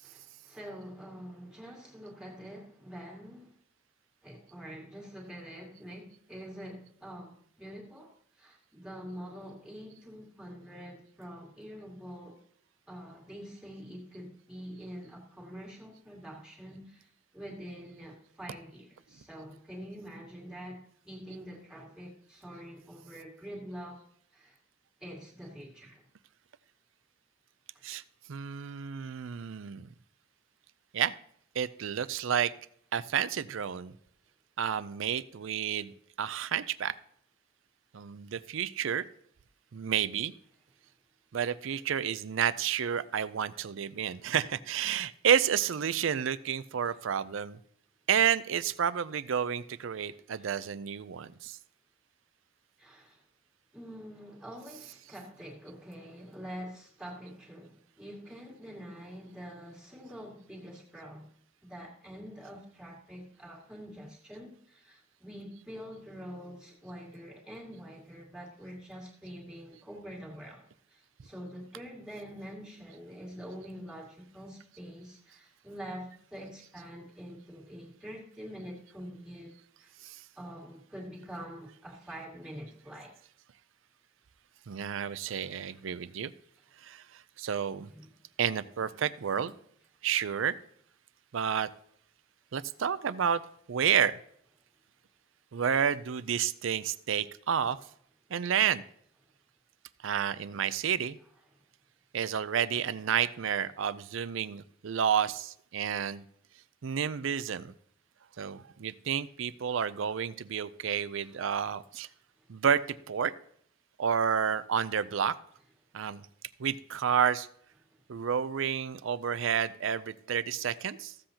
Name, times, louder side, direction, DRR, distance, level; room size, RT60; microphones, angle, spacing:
voice 1, 0.0-3.5 4.2-8.1 8.4-12.4 12.9-17.1 17.3-24.0 24.3-24.6 25.0-26.0 49.9-50.5 52.8-53.2 53.7-61.3 61.6-70.6 70.9-79.5 79.8-79.9 80.4-83.1 87.9-88.1 111.2-111.4, equal, 5° right, -3 dB, 2.1 m, -46 dB
voice 2, 28.3-29.9 30.9-31.1 31.6-32.5 32.9-33.9 34.6-35.9 36.2-36.9 37.9-39.0 39.7-40.3 41.3-47.6 48.1-51.6 80.0-80.2 84.7-86.3 86.8-87.9 88.4-89.5 90.0-90.5 91.3-91.7 92.5-93.4 93.7-94.2 95.5-97.8 98.3-98.8 100.0-101.2 102.1-106.2 106.8-107.7 108.4-112.1 112.5-113.3 114.0-115.3 115.9-116.2 116.6-117.5 118.1-121.1, right 8 dB, 70° right, 15 dB, 0.4 m, -30 dB
15.0 x 7.7 x 2.9 m, 0.67 s
head